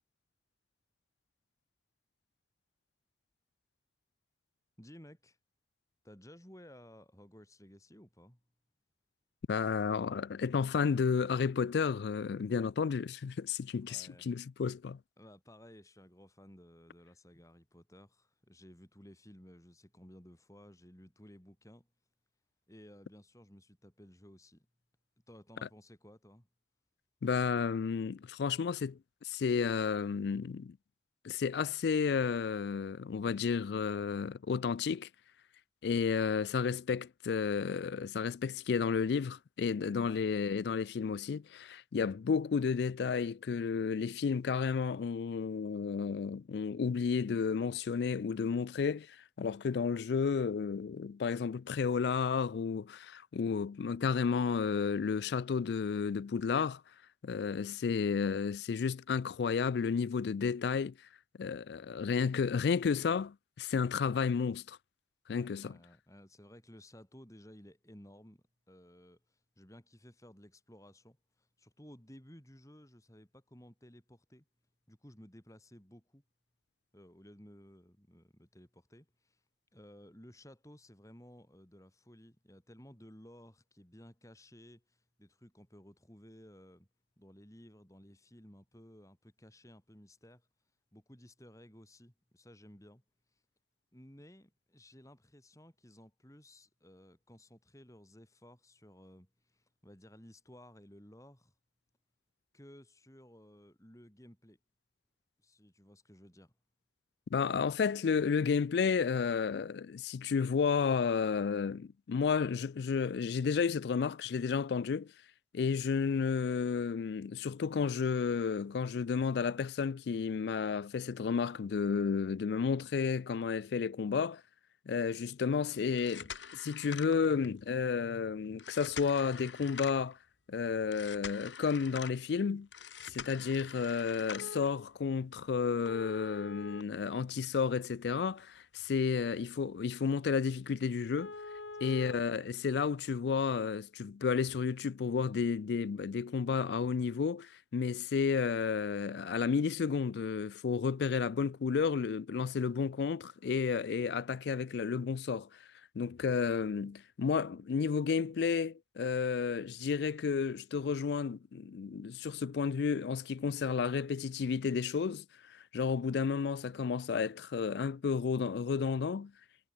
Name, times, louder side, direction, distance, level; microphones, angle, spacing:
voice 1, 4.8-5.4 6.0-8.4 13.8-14.3 15.2-21.9 22.7-24.7 25.3-26.5 40.0-40.3 65.3-74.4 74.9-76.2 76.9-79.4 79.7-86.9 87.2-90.5 90.9-93.0 93.9-101.5 102.5-104.6 105.4-106.5 141.7-142.0, equal, 15° left, 4.6 m, -56 dB
voice 2, 9.5-15.0 27.2-29.0 29.2-30.8 31.2-35.1 35.8-56.8 57.2-60.9 61.4-64.8 65.3-65.7 107.3-115.1 115.5-124.4 124.9-130.2 130.5-132.7 133.0-141.3 141.8-155.5 156.0-169.3, left 6 dB, 65° left, 0.3 m, -32 dB
sound 1, 125.9-127.6 128.6-130.1 130.9-132.2 132.7-134.7 135.9-137.7 138.1-138.2 138.8-138.9 139.3-139.5 139.8-139.9 140.3-140.4 140.7-140.8 141.2-142.1 143.2-143.3, left 5 dB, 80° left, 1.5 m, -45 dB
head